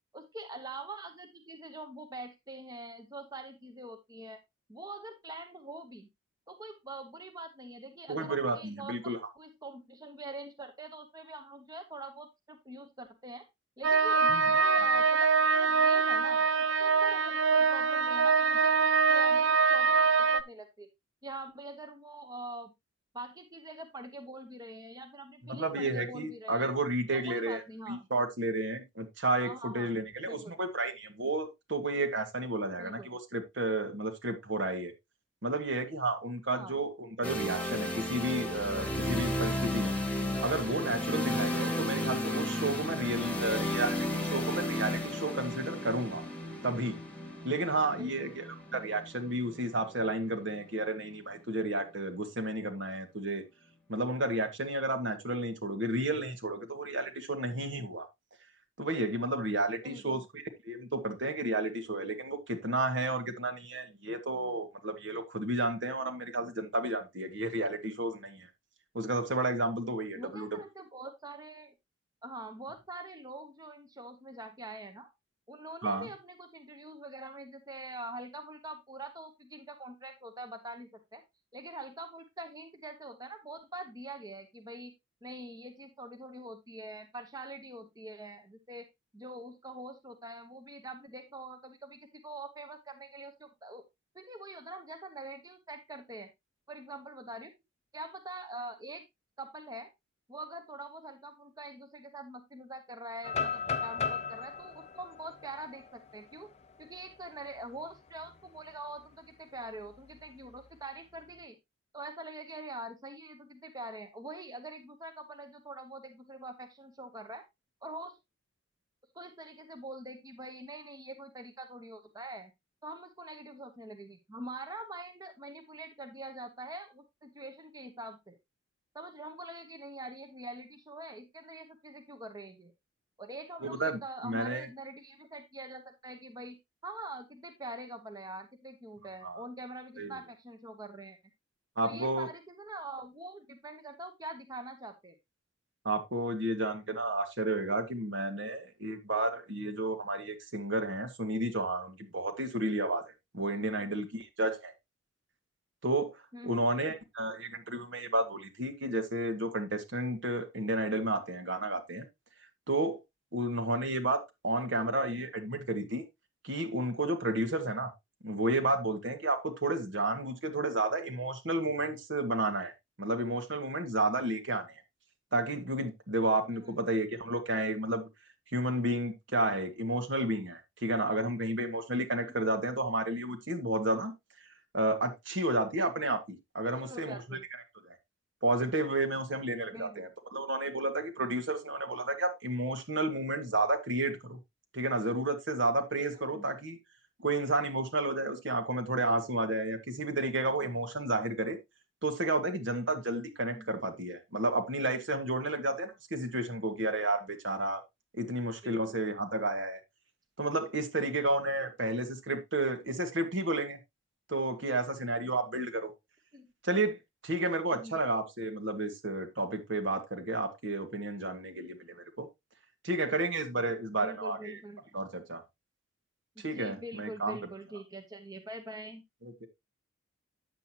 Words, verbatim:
उसके अलावा अगर जो चीजें जो वो बैठते हैं, जो सारी चीजें होती हैं, वो अगर प्लान्ड हो भी तो कोई ब- बुरी बात नहीं है। देखिए तो कोई अगर बुरी हम बात कोई नहीं है, नॉर्मल बिल्कुल हाँ। क्विज कंपटीशन भी अरेंज करते हैं तो उसमें भी हम लोग जो है थोड़ा बहुत स्क्रिप्ट यूज करते हैं। लेकिन जो एग्ज- जो अ, मतलब पूरा गेम है ना, उसके अंदर अगर कोई प्रॉब्लम नहीं है ना, तो मुझे कुछ अ, मतलब प्रॉब्लम दिक्कत नहीं लगती कि हाँ भाई अगर वो अ, बाकी चीजें अगर पढ़ के बोल भी रहे हैं या फिर अपनी फीलिंग मतलब पढ़ ये के है कि बोल भी रहे हैं, अगर वो तो रीटेक ले कोई रहे हैं, बात नहीं। हाँ रीशॉट्स ले रहे हैं, अच्छा हाँ एक हाँ फुटेज हाँ, लेने के लिए, उसमें बिल्कुल कोई बुराई नहीं है। वो तो कोई एक ऐसा नहीं बोला जाएगा ना कि बिल्कुल। वो स्क्रिप्ट, मतलब स्क्रिप्ट हो रहा है ये। मतलब ये है कि हाँ उनका जो हाँ उनका जो रिएक्शन है किसी भी अ, किसी भी परिस्थिति में, अगर वो नेचुरल दिखाएंगे तो मेरे ख्याल से उस शो को मैं रियल रियलिटी शो को मैं रियलिटी शो कंसिडर करूंगा तभी। लेकिन हाँ ये है बिल्कुल। कि अगर उनका रिएक्शन भी उसी हिसाब से अलाइन कर दें कि अरे नहीं नहीं भाई तुझे रिएक्ट गुस्से में नहीं करना है तुझे, मतलब उनका रिएक्शन ही अगर आप नेचुरल नहीं छोड़ोगे, रियल नहीं छोड़ोगे, तो वो रियलिटी शो नहीं ही हुआ। तो वही है कि मतलब रियलिटी बिल्कुल शोज को ये क्लेम तो करते हैं कि रियलिटी शो है, लेकिन वो कितना है और कितना नहीं है ये तो मतलब ये लोग खुद भी जानते हैं, और अब मेरे ख्याल से जनता भी जानती है कि ये रियलिटी शोज नहीं है। उसका सबसे बड़ा एग्जाम्पल तो वही है मुझे डब्ल्यू ऐसा लगता डब्ल्यू। है बहुत सारे, हाँ बहुत सारे लोग जो इन शोज में जाके आए हैं ना, उन्होंने भी हाँ अपने कुछ इंटरव्यूज वगैरह में जैसे हल्का फुल्का, पूरा तो क्योंकि इनका कॉन्ट्रैक्ट होता है बता नहीं सकते, लेकिन हल्का फुल्का हिंट जैसे होता है ना, बहुत बार दिया गया है कि भाई नहीं ये चीज थोड़ी थोड़ी होती है, पर्सनालिटी होती है। जैसे जो उसका होस्ट होता है वो भी आपने देखा होगा कभी कभी किसी को फेमस करने के लिए उसके ऊपर- क्योंकि वही होता है ना, हम जैसा नैरेटिव सेट करते हैं। फॉर एग्जाम्पल बता रही हूँ, क्या पता अ, एक कपल है, वो अगर थोड़ा बहुत हल्का फुल्का एक दूसरे के साथ मस्ती मजाक कर रहा है, मतलब प्यार मोहब्बत कर रहा है, तो उसको हम बहुत प्यारा देख सकते हैं। क्यों? क्योंकि एक होस्ट जो है उसको बोलेगा ओ तुम तो कितने प्यारे हो, तुम कितने क्यूट हो, उसकी तारीफ कर दी गई, तो ऐसा लगेगा कि अरे यार सही है, ये तो कितने प्यारे हैं। वही अगर एक दूसरा कपल है जो थोड़ा बहुत एक दूसरे को अफेक्शन शो कर रहा है, और होस्ट उसको इस तरीके से बोल दे कि भाई नहीं नहीं ये कोई तरीका थोड़ी होता है, तो हम इसको नेगेटिव सोचने लगेंगे। हमारा माइंड मैनिपुलेट कर दिया जाता है उस सिचुएशन के हिसाब से। समझ रहे हो? हमको लगे कि नहीं यार ये एक रियलिटी शो है, इसके अंदर ये सब चीजें क्यों कर रहे हैं ये। और एक हम वो लोग पता एक है हमारा मैंने, एक नैरेटिव ये भी सेट किया जा सकता है कि भाई हाँ हाँ कितने प्यारे कपल है यार, कितने क्यूट है, हाँ ऑन कैमरा भी कितना वही अफेक्शन शो कर रहे हैं। तो ये आपको सारी चीजें ना वो डिपेंड करता है वो क्या दिखाना चाहते हैं। आपको ये जान के ना आश्चर्य होगा कि मैंने एक बार, ये जो हमारी एक सिंगर हैं सुनिधि चौहान, उनकी बहुत ही सुरीली आवाज है, वो इंडियन आइडल की जज हैं। तो हम्म हम्म उन्होंने अ, एक इंटरव्यू में ये बात बोली थी कि जैसे जो कंटेस्टेंट इंडियन आइडल में आते हैं गाना गाते हैं, तो उन्होंने ये बात ऑन कैमरा ये एडमिट करी थी कि उनको जो प्रोड्यूसर्स है ना, वो ये बात बोलते हैं कि आपको थोड़े जानबूझ के थोड़े ज्यादा इमोशनल मोमेंट्स बनाना है, मतलब इमोशनल मोमेंट ज्यादा लेके आने हैं, ताकि क्योंकि देखो आपको हम्म पता ही है कि हम लोग क्या है, मतलब ह्यूमन बीइंग क्या है, इमोशनल बीइंग है, ठीक है ना। अगर हम कहीं पे इमोशनली कनेक्ट कर जाते हैं तो हमारे लिए वो चीज बहुत ज्यादा अ, अच्छी हो जाती है अपने आप ही, अगर हम अच्छी हो उससे जाती है। इमोशनली कनेक्ट हो जाए, पॉजिटिव वे में उसे हम लेने लग जाते बिल्कुल हैं। तो मतलब उन्होंने ये बोला था कि प्रोड्यूसर्स ने उन्हें बोला था कि आप इमोशनल मूवमेंट ज्यादा क्रिएट करो, ठीक है ना, जरूरत से ज्यादा प्रेज करो, हम्म ताकि कोई इंसान इमोशनल हो जाए, उसकी आंखों में थोड़े आंसू आ जाए या किसी भी तरीके का वो इमोशन जाहिर करे, तो उससे क्या होता है कि जनता जल्दी कनेक्ट कर पाती है, मतलब अपनी लाइफ से हम जोड़ने लग जाते हैं ना उसकी सिचुएशन को, कि अरे यार बेचारा इतनी मुश्किलों से यहाँ तक आया है। तो मतलब इस तरीके का उन्हें पहले से स्क्रिप्ट, इसे स्क्रिप्ट ही बोलेंगे, तो कि ऐसा सिनेरियो आप बिल्ड करो। चलिए ठीक है, मेरे को अच्छा लगा आपसे मतलब इस टॉपिक पे बात करके, आपके ओपिनियन जानने के लिए मिले मेरे को। ठीक है, करेंगे इस बारे इस बारे में बिल्कुल आगे बिल्कुल। कभी और चर्चा। ठीक जी है, मैं एक बिल्कुल काम बिल्कुल, करता ठीक है, चलिए बाय बाय। हूँ।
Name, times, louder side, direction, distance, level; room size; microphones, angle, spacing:
voice 1, 0.1-4.4 4.7-6.1 6.5-13.5 13.8-15.3 15.5-16.5 16.8-18.8 19.1-20.9 21.2-22.7 23.1-26.7 27.1-28.1 29.4-29.9 30.3-30.5 32.8-33.1 36.5-36.8 41.7-41.9 48.0-48.1 48.7-48.9 59.8-60.3 70.1-71.7 72.2-75.1 75.5-81.2 81.5-84.9 85.2-88.9 89.1-93.8 94.1-96.3 96.7-97.5 97.9-99.0 99.4-99.9 100.3-106.5 106.8-111.6 111.9-117.5 117.8-118.2 119.1-122.5 122.8-128.4 128.9-132.7 133.2-136.6 136.8-141.2 141.8-145.2 153.5-153.9 156.3-156.6 176.5-176.8 186.6-187.4 189.7-190.1 196.1-196.5 203.5-203.7 208.6-209.0 216.3-216.5 217.7-217.9 224.0-224.8 226.4-229.0, right 2 dB, 20° right, 1.0 m, -44 dB
voice 2, 8.1-9.2 14.3-14.4 25.5-27.6 27.9-34.9 35.4-39.9 40.4-46.2 46.6-47.0 47.4-48.5 48.7-53.4 53.9-58.1 58.8-60.2 60.6-68.5 69.0-70.6 75.8-76.1 133.6-134.7 139.2-139.4 140.0-140.1 141.8-142.3 145.9-153.0 153.3-154.7 155.8-156.2 156.4-162.0 162.7-163.0 163.3-166.0 166.4-167.9 168.2-172.7 173.0-174.7 175.3-178.1 178.5-184.1 184.7-188.0 188.4-194.4 194.7-196.8 197.2-201.6 202.0-207.8 208.2-209.8 210.4-213.8 214.3-215.9 216.6-217.0 217.2-221.8 222.2-222.3 222.8-224.6 224.9-225.4 226.4-227.4 229.2-229.5, right 2 dB, 65° right, 1.7 m, -31 dB
sound 1, 13.8-20.4, right 5 dB, 85° right, 0.5 m, -24 dB
sound 2, 37.2-51.1, left 1 dB, 5° left, 1.5 m, -34 dB
sound 3, 103.2-107.1 107.6-107.7 108.2-108.5 109.8-110.7, left 5 dB, 30° left, 0.5 m, -36 dB
9.5 x 7.8 x 2.8 m
head